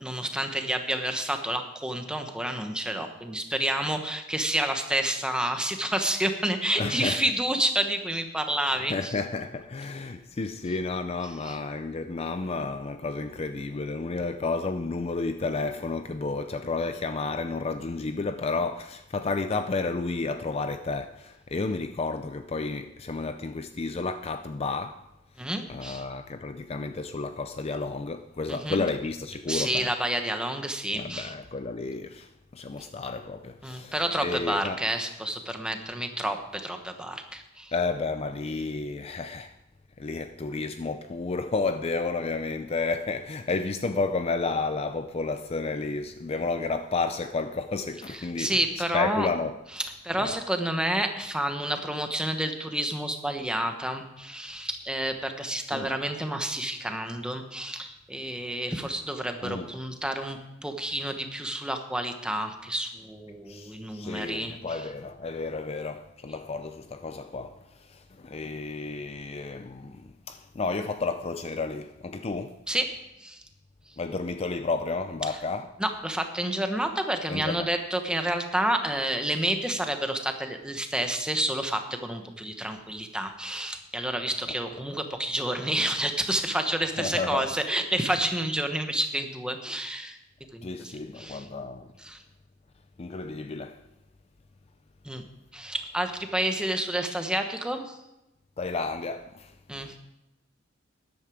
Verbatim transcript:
nonostante gli abbia versato l'acconto, ancora non ce l'ho, quindi speriamo che sia la stessa situazione di fiducia di cui mi parlavi. Sì, sì, no, no, ma in Vietnam è una cosa incredibile. L'unica cosa, un numero di telefono che boh, ci ha provato a chiamare, non raggiungibile, però fatalità poi era lui a trovare te. E io mi ricordo che poi siamo andati in quest'isola, Cat Ba, Mm. eh, che è praticamente sulla costa di Along. Quella, quella Mhm. l'hai vista sicuro Sì, te? la Baia di Along, sì. Vabbè, quella lì possiamo stare proprio. Mm, però troppe E barche, eh, se posso permettermi, troppe, troppe barche. Eh beh, ma lì, lì è turismo puro, devono ovviamente, hai visto un po' com'è la, la popolazione lì, devono aggrapparsi a qualcosa e quindi Sì, però, speculano. però Eh, secondo me fanno una promozione del turismo sbagliata, eh, perché si sta mm, veramente massificando e forse dovrebbero mm. puntare un pochino di più sulla qualità che sui Sì, un numeri. po' è vero, è vero, è vero, sono d'accordo su sta cosa qua. E... No, io ho fatto la crociera lì, anche tu? Sì. Hai dormito lì proprio, in barca? No, l'ho fatta in giornata perché mi In hanno giornata? detto che in realtà eh, le mete sarebbero state le le stesse, solo fatte con un po' più di tranquillità. E allora, visto che ho comunque pochi giorni, ho detto se faccio le stesse cose, le faccio in un giorno invece che in due. E quindi Sì, così. sì, ma guarda, incredibile. Mm. Altri paesi del sud-est asiatico? Thailandia. Mm.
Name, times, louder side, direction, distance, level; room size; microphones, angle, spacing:
voice 1, 0.0-9.1 11.4-11.6 25.4-26.1 28.5-28.8 29.5-31.3 33.6-37.7 48.1-49.3 49.8-64.8 72.7-72.9 73.2-73.4 75.2-75.4 75.8-90.2 90.5-91.5 92.0-92.2 95.0-95.2 95.5-98.0 99.7-100.0, right 1 dB, 5° right, 1.1 m, -29 dB
voice 2, 6.8-7.2 8.9-25.0 25.7-29.9 30.9-34.8 37.7-39.5 40.0-48.6 48.9-49.6 50.2-50.4 55.7-55.9 59.4-59.7 63.5-67.6 67.9-70.0 70.3-72.5 74.0-75.7 77.3-77.7 87.0-87.5 90.6-91.9 93.0-93.8 98.6-100.0, left 3 dB, 30° left, 0.4 m, -31 dB
13.0 x 11.0 x 5.0 m
head